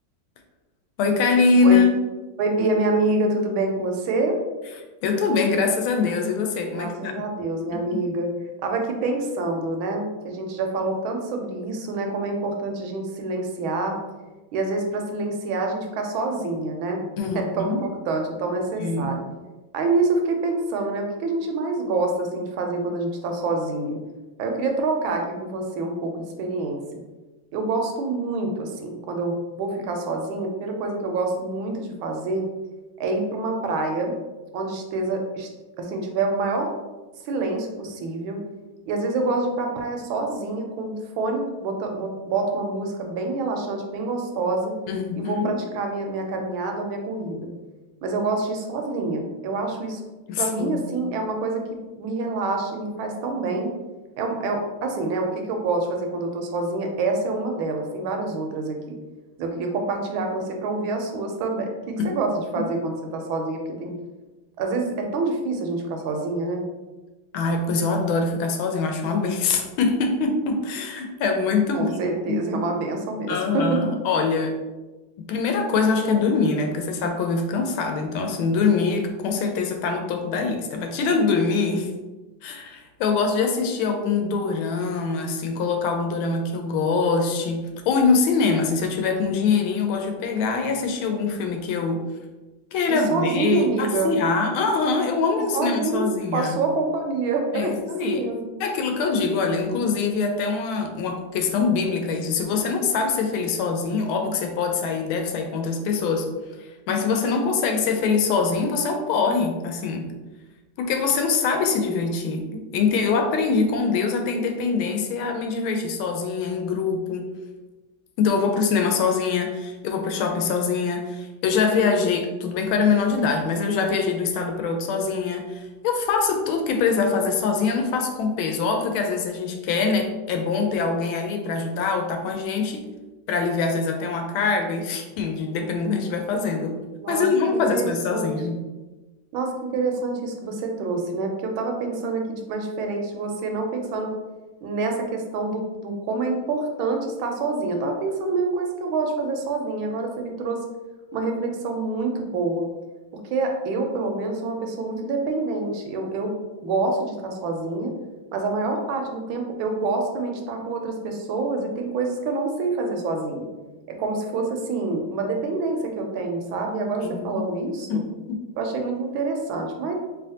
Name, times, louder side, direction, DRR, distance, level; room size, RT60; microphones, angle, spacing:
voice 1, 1.0-1.9 5.0-7.2 7.7-8.0 17.2-17.8 18.8-19.2 44.9-45.5 50.3-50.8 62.0-62.1 67.3-72.4 73.3-74.5 75.2-81.9 82.4-92.0 92.7-96.6 97.5-98.2 98.6-106.3 106.9-110.1 110.8-117.2 118.2-132.8 133.3-136.8 137.1-138.6 167.0-167.4 167.9-168.0 168.3-168.4, left 4 dB, 85° left, 4 dB, 1.4 m, -23 dB
voice 2, 2.4-4.4 6.7-8.3 8.6-14.0 14.5-17.0 17.3-17.7 18.1-19.2 19.7-24.0 24.4-26.8 27.5-32.4 33.0-34.1 34.5-35.5 35.8-36.7 37.2-38.4 38.9-44.7 45.2-47.5 48.0-50.0 50.4-53.7 54.2-59.0 59.4-63.9 64.6-66.6 71.7-74.0 92.9-94.1 95.5-97.7 98.0-98.5 137.0-137.3 137.5-138.3 139.3-144.1 144.6-150.6 151.1-152.7 153.3-156.3 156.6-157.9 158.3-163.5 163.9-168.0 168.6-169.9, right 3 dB, 80° right, 3 dB, 1.4 m, -26 dB
4.2 x 3.1 x 2.8 m, 1.2 s
omnidirectional pair, 2.2 m